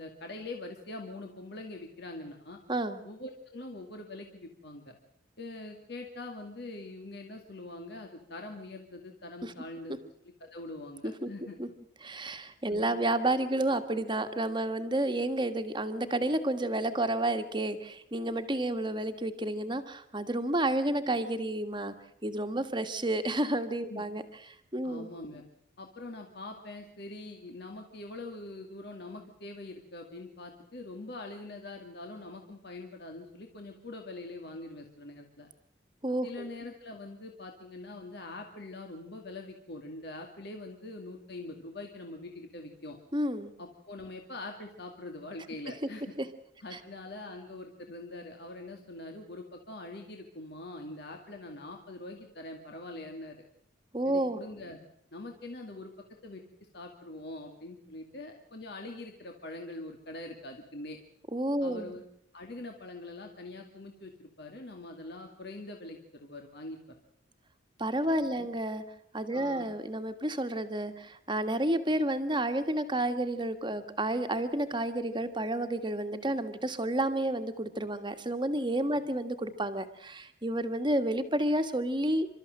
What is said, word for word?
இந்த கடையிலே வரிசையா மூணு பொம்பளைங்க விக்கிறாங்கன்னா, ஆ. ஒவ்வொருத்தங்களும் ஒவ்வொரு விலைக்கு விப்பாங்க. அ கேட்டா வந்து இவங்க என்ன சொல்லுவாங்க, அது தரம் உயர்ந்தது, தரம் தாழ்ந்ததுன்னு சொல்லி கத விடுவாங்க. எல்லா வியாபாரிகளும் அப்படிதான். நம்ம வந்து ஏங்க இது அந்த கடையில கொஞ்சம் விலை குறைவா இருக்கே, நீங்க மட்டும் ஏன் இவ்வளோ விலைக்கு விக்கிறீங்கன்னா, அது ரொம்ப அழுகுன காய்கறிம்மா, இது ரொம்ப ஃப்ரெஷ்ஷு அப்படிம்பாங்க. ம். ஆமாங்க. அப்புறம் நான் பார்ப்பேன், சரி நமக்கு எவ்வளவு தூரம் நமக்கு தேவை இருக்கு அப்படின்னு பார்த்துட்டு, ரொம்ப அழுகுனதா இருந்தாலும் நமக்கும் பயன்படாதுன்னு சொல்லி கொஞ்சம் கூட விலையிலே வாங்கிருவேன் சில நேரத்துல. சில ஓஹோ! நேரத்துல வந்து பார்த்தீங்கன்னா வந்து ஆப்பிள்லாம் ரொம்ப விலை விக்கும். ரெண்டு ஆப்பிளே வந்து ரூ. நூத்தி ஐம்பது ரூபாய்க்கு நம்ம வீட்டுக்கிட்ட விக்கும். ம். அப்போ நம்ம எப்ப ஆப்பிள் சாப்பிடுறது வாழ்க்கையில? அதனால அங்க ஒருத்தர் இருந்தாரு. அவர் என்ன சொன்னாரு, "ஒரு பக்கம் அழுகியிருக்கும்மா, இந்த ஆப்பிள நான் ரூ. நாற்பது ரூபாய்க்கு தரேன் பரவாயில்லையான்னாரு." ஓ! சரி குடுங்க. நமக்கு என்ன அந்த ஒரு பக்கத்த வெட்டி சாப்ட்டுருவோம் அப்படின்னு சொல்லிட்டு, கொஞ்சம் அழுகி இருக்கிற பழங்கள் ஒரு கடை இருக்கு அதுக்குன்னே. ஓ! அவரு அழுகுன பழங்களெல்லாம் தனியா குமிச்சு வச்சிருப்பாரு. நம்ம அதெல்லாம் குறைந்த விலைக்கு தருவாரு. வாங்கிட்டு வரலாம். பரவாயில்லங்க. அது ஆ. நம்ம எப்படி சொல்றது? அ நெறைய பேர் வந்து அழுகுன காய்கறிகள் க காய் அழுகுன காய்கறிகள், பழ வகைகள் வந்துட்டு நம்மகிட்ட சொல்லாமயே வந்து குடுத்துருவாங்க. சிலவங்க வந்து ஏமாத்தி வந்து குடுப்பாங்க. இவர் வந்து வெளிப்படையா சொல்லி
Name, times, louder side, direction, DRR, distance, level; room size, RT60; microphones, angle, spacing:
voice 1, 0.0-2.6 3.0-5.0 5.4-10.1 10.4-11.6 12.7-12.9 23.9-24.0 24.8-25.4 25.8-35.5 36.2-43.0 43.6-46.1 46.6-53.4 54.0-54.8 55.1-55.9 56.2-56.4 56.7-61.0 61.6-62.0 62.3-66.8 68.3-68.5 69.3-69.7 78.9-79.0, left 2 dB, 55° left, 3 dB, 2.2 m, -43 dB
voice 2, 2.7-3.0 9.4-9.5 11.0-11.3 11.6-11.7 12.0-21.9 22.2-24.2 24.7-25.1 36.0-36.3 43.1-43.5 53.9-54.4 61.3-61.9 67.8-68.8 69.1-82.3, right 1 dB, 25° right, 8 dB, 1.6 m, -30 dB
29.0 x 13.5 x 7.7 m, 0.74 s
head